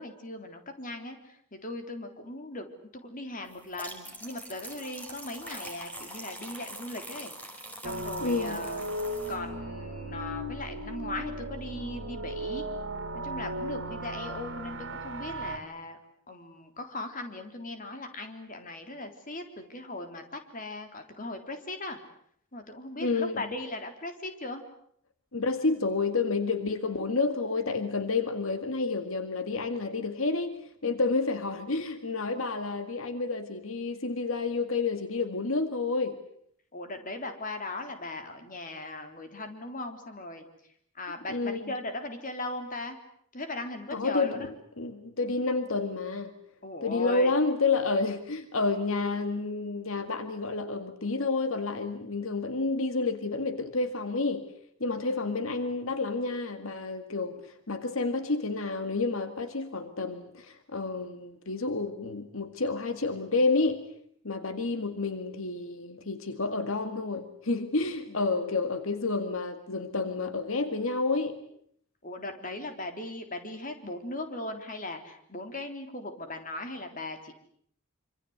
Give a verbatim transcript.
Ngày xưa mà nó cấp nhanh á, thì tôi tôi mà cũng được tôi cũng đi Hàn một lần, nhưng mà đợt đó tôi đi có mấy ngày à, kiểu như là đi dạng du lịch ấy. Xong rồi Ừm. ờ, còn ờ, với lại năm ngoái thì tôi có đi đi Bỉ. Nói chung là cũng được visa e u, nên tôi cũng không biết là ừm, có khó khăn gì không. Tôi nghe nói là Anh dạo này rất là siết từ cái hồi mà tách ra, gọi từ cái hồi Brexit á. Mà tôi cũng không biết là lúc bà Ừm. đi là đã Brexit chưa. Brexit rồi tôi mới được đi có bốn nước thôi, tại gần đây mọi người vẫn hay hiểu nhầm là đi Anh là đi được hết ấy, nên tôi mới phải hỏi nói bà là đi Anh bây giờ chỉ đi xin visa u ca, bây giờ chỉ đi được bốn nước thôi. Ủa đợt đấy bà qua đó là bà ở nhà người thân đúng không? Xong rồi à, bà bà đi Ừ. chơi đợt đó bà đi chơi lâu không ta? Tôi thấy bà đăng hình quá Có, trời tôi luôn á. tôi đi năm tuần mà. Tôi đi lâu Ôi, lắm, tức là ở ở nhà nhà bạn thì gọi là ở một tí thôi, còn lại bình thường vẫn đi du lịch thì vẫn phải tự thuê phòng ý. Nhưng mà thuê phòng bên Anh đắt lắm nha. Bà kiểu bà cứ xem budget thế nào, nếu như mà budget khoảng tầm ờ, ví dụ một triệu hai triệu một đêm ý, mà bà đi một mình thì thì chỉ có ở dorm thôi. ừ. Ở kiểu ở cái giường mà giường tầng mà ở ghép với nhau ấy. Ủa đợt đấy là bà đi bà đi hết bốn nước luôn, hay là bốn cái khu vực mà bà nói, hay là bà chỉ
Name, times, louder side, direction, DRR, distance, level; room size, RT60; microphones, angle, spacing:
voice 1, 0.0-2.7 2.9-7.3 7.8-8.8 9.3-12.7 13.1-16.0 16.3-19.4 19.7-22.0 22.5-24.6 36.7-40.4 41.0-43.0 43.3-44.5 46.6-47.3 55.1-55.6 68.1-68.6 72.0-77.3, left 2 dB, 40° left, 6 dB, 3.7 m, -38 dB
sound 1, 3.5-9.4, right 1 dB, 10° left, 4.9 m, -44 dB
sound 2, 7.8-15.6, right 1 dB, 60° right, 3.0 m, -36 dB
voice 2, 8.2-8.6 23.0-23.4 25.3-36.2 41.3-41.7 43.9-46.4 46.8-54.5 54.8-63.9 64.2-71.4, left 3 dB, 80° left, 9 dB, 2.1 m, -30 dB
26.5 x 26.0 x 8.1 m, 0.67 s
head